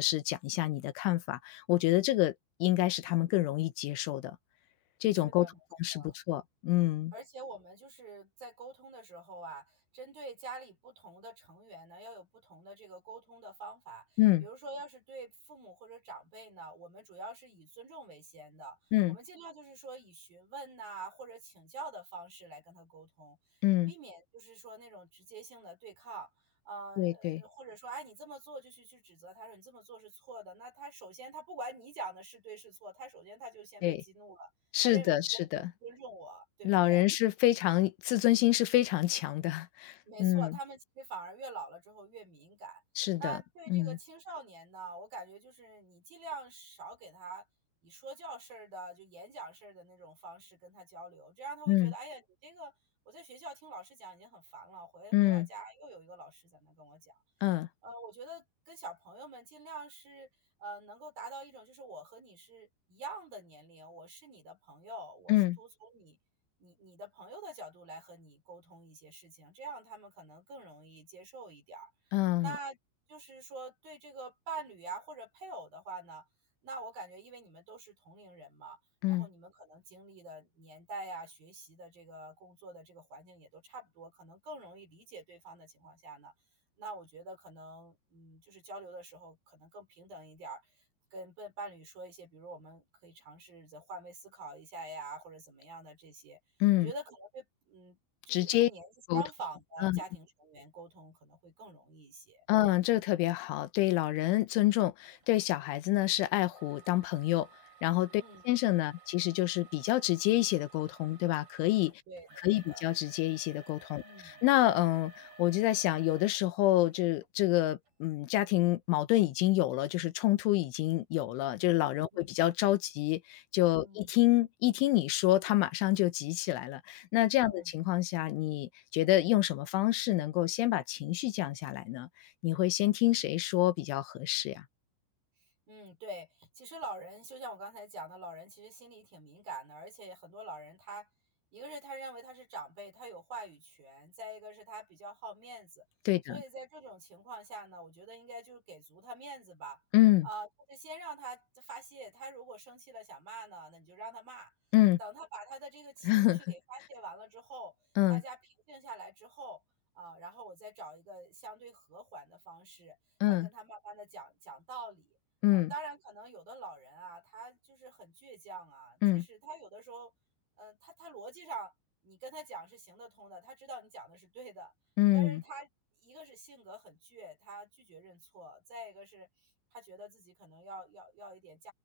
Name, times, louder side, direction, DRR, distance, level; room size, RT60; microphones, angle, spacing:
voice 1, 0.0-2.3 2.6-4.4 5.0-5.5 5.8-7.1 14.2-14.5 18.9-19.2 23.6-23.9 27.0-27.4 33.8-34.0 34.7-35.7 36.7-40.5 43.0-43.4 43.7-44.0 51.7-51.9 55.1-55.5 57.4-57.7 65.3-65.6 72.1-72.6 79.0-79.3 96.6-96.9 98.3-98.7 99.1-99.2 99.8-100.0 102.5-107.5 107.8-111.9 112.4-132.1 132.4-134.7 146.1-146.4 149.9-150.3 154.7-155.0 156.1-156.5 158.0-158.2 163.2-163.5 165.4-165.7 169.0-169.3 175.0-175.4, left 17 dB, 80° left, 3.4 m, -28 dB
voice 2, 5.1-5.6 5.9-6.2 7.1-18.8 19.1-23.4 23.9-26.3 26.7-34.5 34.8-35.3 35.8-37.0 40.1-42.8 43.2-47.4 47.8-52.7 53.1-57.2 57.8-60.3 60.6-66.2 66.6-71.9 72.4-72.8 73.1-76.2 76.6-78.8 79.1-86.3 86.8-90.6 91.1-96.4 96.8-98.0 98.3-102.4 108.1-108.4 112.1-112.8 114.0-114.4 122.1-122.3 123.8-124.1 127.5-127.7 135.7-141.1 141.5-145.8 146.3-149.8 150.2-154.5 155.0-157.7 158.1-158.4 158.7-159.6 160.0-163.0 163.3-165.1 165.5-170.1 170.6-171.7 172.0-174.7 175.1-175.7 176.0-179.3 179.7-181.7, right 2 dB, 50° right, 8.0 m, -46 dB
sound 1, 104.2-104.3 105.0-105.3 106.4-117.3 117.9-118.0 118.6-118.7, right 4 dB, 30° right, 7.1 m, -56 dB
open air
omnidirectional pair, 5.6 m